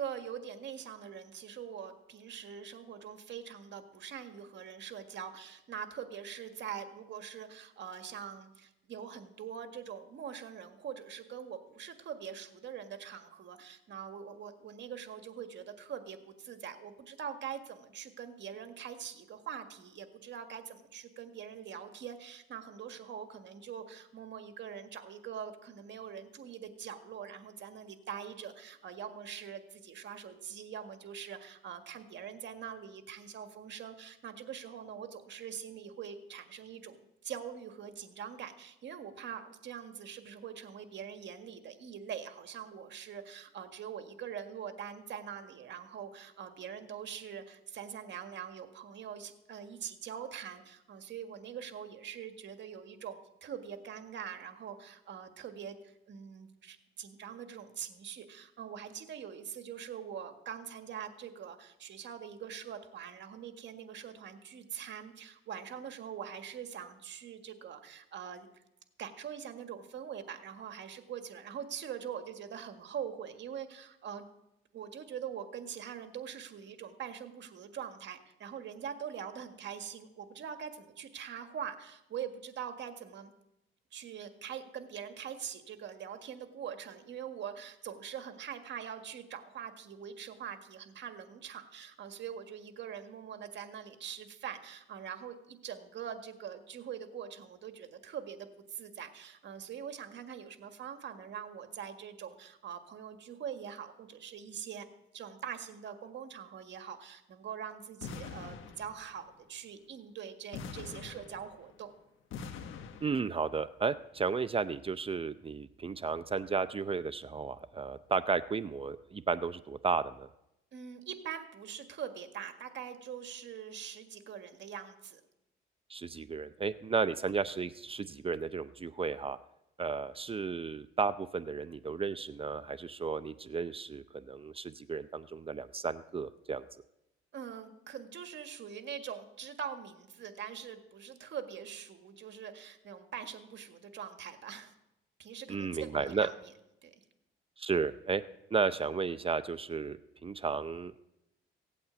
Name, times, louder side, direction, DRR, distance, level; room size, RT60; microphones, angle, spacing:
voice 1, 0.0-68.6 69.0-74.3 74.7-83.3 83.9-104.9 105.1-111.9 120.7-125.2 137.3-144.7 145.2-146.5 146.8-147.0, right 8 dB, 65° right, 7 dB, 1.7 m, -43 dB
sound 1, 108.0-109.3 110.5-111.8 112.3-113.4, left 6 dB, 85° left, 1.4 m, -44 dB
voice 2, 113.0-120.3 125.9-129.4 129.8-136.7 145.5-146.3 147.6-148.2 148.5-151.0, right 5 dB, 30° right, 15 dB, 0.5 m, -33 dB
16.5 x 8.5 x 8.1 m, 0.85 s
cardioid pair, 90°, 20 cm